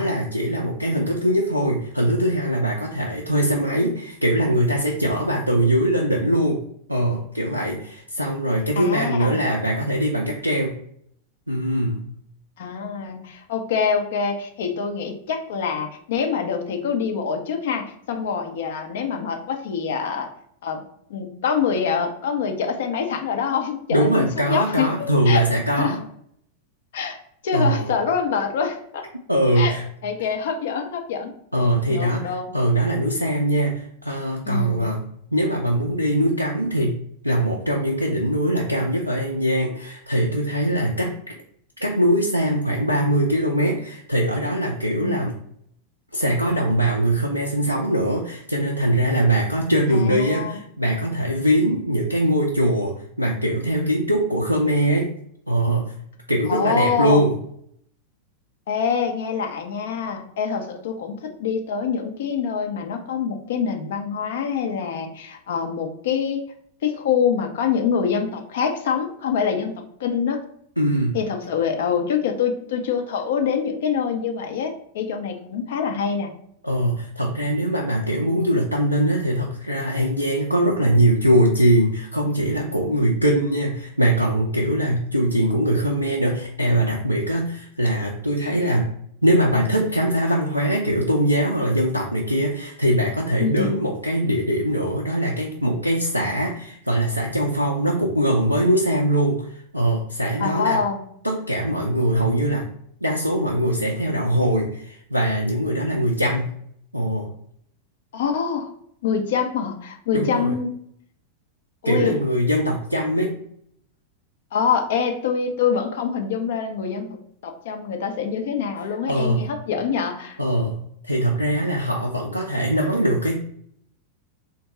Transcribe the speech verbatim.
là chỉ là một cái hình thức thứ nhất thôi. Hình thức thứ hai là bà có thể thuê xe máy, kiểu là người ta sẽ chở bà từ dưới lên đỉnh luôn. Ờ, kiểu vậy. Xong rồi cái thứ ba nữa À, là bà có thể đi bằng cáp treo. Ừm. à, ok ok, thì tôi nghĩ chắc là nếu mà được thì cứ đi bộ trước ha, xong rồi à, nếu mà mệt quá thì à, ờ, ừ, có người à, có người chở xe máy sẵn ở đó không, chở Đúng rồi, mình xuống dốc. có, có, thường là sẽ có. Chứ Ờ, sợ rất là mệt quá. ừ, Ok, hấp dẫn hấp dẫn. ờ, thì Được đó, được. ờ, đó là núi Sam nha. Ờ, còn Ừ. ờ, nếu mà bà muốn đi núi Cấm thì là một trong những cái đỉnh núi là cao nhất ở An Giang. Thì tôi thấy là cách cách núi Sam khoảng ba mươi ki lô mét. Thì ở đó là kiểu là sẽ có đồng bào người Khmer sinh sống nữa, cho nên thành ra là bà có trên đường đi á, À, bà có thể viếng những cái ngôi chùa mà kiểu theo kiến trúc của Khmer ấy. ờ, Kiểu rất là đẹp ồ, luôn. ê, nghe lạ nha. Ê, thật sự tôi cũng thích đi tới những cái nơi mà nó có một cái nền văn hóa, hay là ờ, một cái cái khu mà có những người dân tộc khác sống, không phải là dân tộc Kinh đó. Ừ. Thì thật sự là ừ, trước giờ tôi tôi chưa thử đến những cái nơi như vậy á. Thì chỗ này cũng khá là hay nè. Ờ, Thật ra nếu mà bà kiểu muốn du lịch tâm linh á, thì thật ra An Giang có rất là nhiều chùa chiền, không chỉ là của người Kinh nha, mà còn kiểu là chùa chiền của người Khmer nữa. À, và đặc biệt á, là tôi thấy là nếu mà bà thích khám phá văn hóa kiểu tôn giáo hoặc là dân tộc này kia, thì bà có thể đến Ừ. một cái địa điểm nữa, đó là cái một cái xã gọi là xã Châu Phong, nó cũng gần với núi Sam luôn. Ờ, Xã đó là Ồ. tất cả mọi người, hầu như là đa số mọi người sẽ theo đạo Hồi, và những người đó là người Chăm. Ồ, Ồ, người Chăm hả? Người đúng rồi, Chăm. kiểu là Ui. người dân tộc Chăm ấy. Ờ, ê, tôi tôi vẫn không hình dung ra là người dân tộc tộc Chăm người ta sẽ như thế nào luôn á. Em nghe Ờ, hấp dẫn nhờ. ờ, thì thật ra là họ vẫn có thể nói được cái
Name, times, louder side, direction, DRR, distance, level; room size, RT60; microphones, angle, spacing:
voice 1, 0.0-6.6 6.9-10.8 11.5-12.1 23.9-26.0 27.5-27.9 29.3-29.8 31.5-37.0 37.2-41.3 41.8-45.4 46.1-55.1 55.5-55.9 56.3-57.4 70.8-71.2 76.6-88.9 89.2-100.8 101.2-102.7 103.0-106.5 106.9-107.3 110.1-110.5 111.8-113.4 119.1-119.6 120.4-123.4, right 1 dB, 90° right, -1 dB, 0.4 m, -22 dB
voice 2, 8.8-9.4 12.6-20.3 20.6-20.8 21.1-24.9 25.3-25.4 25.8-26.0 26.9-27.2 27.4-29.0 29.5-29.7 30.0-31.3 31.9-32.5 34.5-34.9 45.0-45.2 49.9-50.6 56.5-57.2 58.7-66.4 66.8-69.7 70.0-70.4 71.1-76.3 93.4-93.7 100.4-101.0 108.1-108.7 109.0-110.7 111.8-112.2 114.5-120.4, left 6 dB, 60° left, 4 dB, 0.6 m, -25 dB
3.6 x 2.2 x 4.1 m, 0.68 s
figure-of-eight pair, 90°, 0 cm